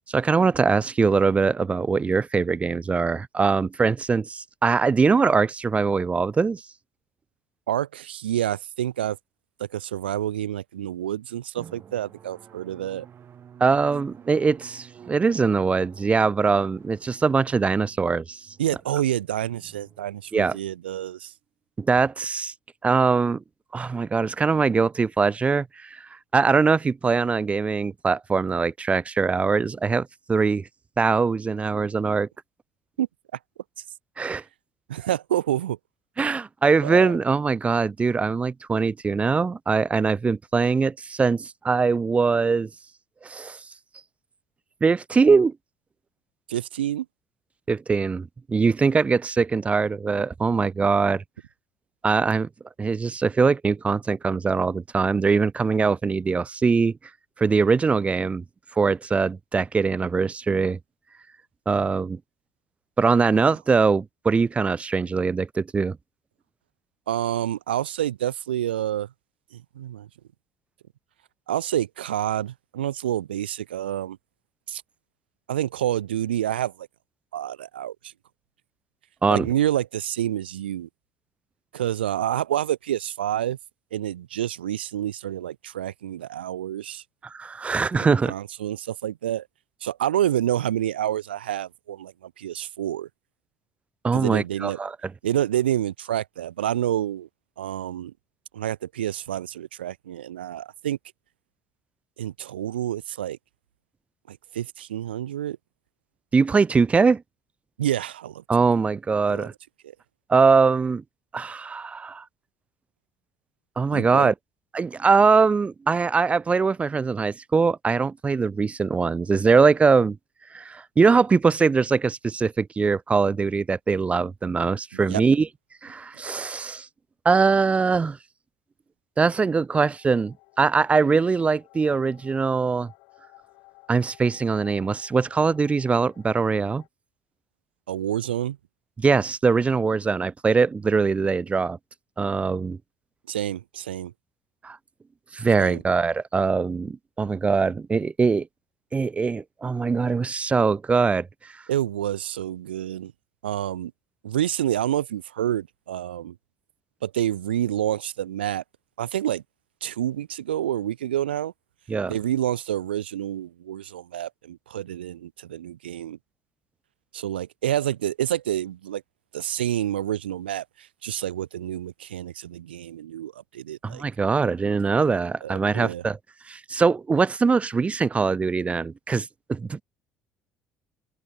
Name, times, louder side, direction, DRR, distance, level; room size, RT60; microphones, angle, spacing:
voice 1, 0.1-6.6 13.6-18.5 20.3-20.6 21.8-22.5 22.8-23.4 23.7-30.7 31.0-32.3 34.2-34.4 36.2-42.7 43.2-43.6 44.8-45.5 47.7-51.2 52.0-52.5 52.8-57.0 57.4-58.4 58.8-60.8 61.7-62.2 63.0-66.0 79.2-79.5 87.2-88.3 94.0-95.0 106.3-107.2 108.5-109.5 110.3-111.0 111.3-112.2 113.8-114.3 114.7-120.2 120.5-125.5 125.8-126.9 127.3-128.2 129.2-132.9 133.9-136.8 139.0-141.8 142.2-142.8 144.6-144.8 145.3-148.5 148.9-151.3 161.9-162.2 173.8-176.2 176.5-179.8, right 4 dB, 25° right, 0.4 m, -22 dB
voice 2, 7.7-9.2 9.7-13.1 18.6-21.3 33.0-33.1 34.9-35.8 36.8-37.1 46.5-47.1 63.4-63.5 67.1-69.1 69.5-70.1 71.5-74.2 74.7-74.8 75.5-76.9 77.3-78.0 79.3-80.9 81.7-83.6 83.9-87.0 87.9-89.5 89.8-93.1 94.1-94.8 95.2-97.3 97.6-98.1 98.5-101.0 102.2-103.4 104.3-105.6 107.8-108.4 109.3-109.5 113.9-114.3 124.9-125.2 137.9-138.6 143.3-144.1 145.6-145.8 151.7-153.1 153.4-153.9 154.2-156.3 157.0-158.6 159.0-159.4 159.8-161.5 162.1-166.2 167.1-169.0 169.3-174.0 175.4-176.0, right 11 dB, 85° right, 0.4 m, -28 dB
Drum, 11.6-20.9, right 8 dB, 45° right, 3.2 m, -50 dB
sound 1, 129.8-136.9, left 30 dB, 65° left, 1.8 m, -54 dB
open air
hypercardioid pair, 60°, 5 cm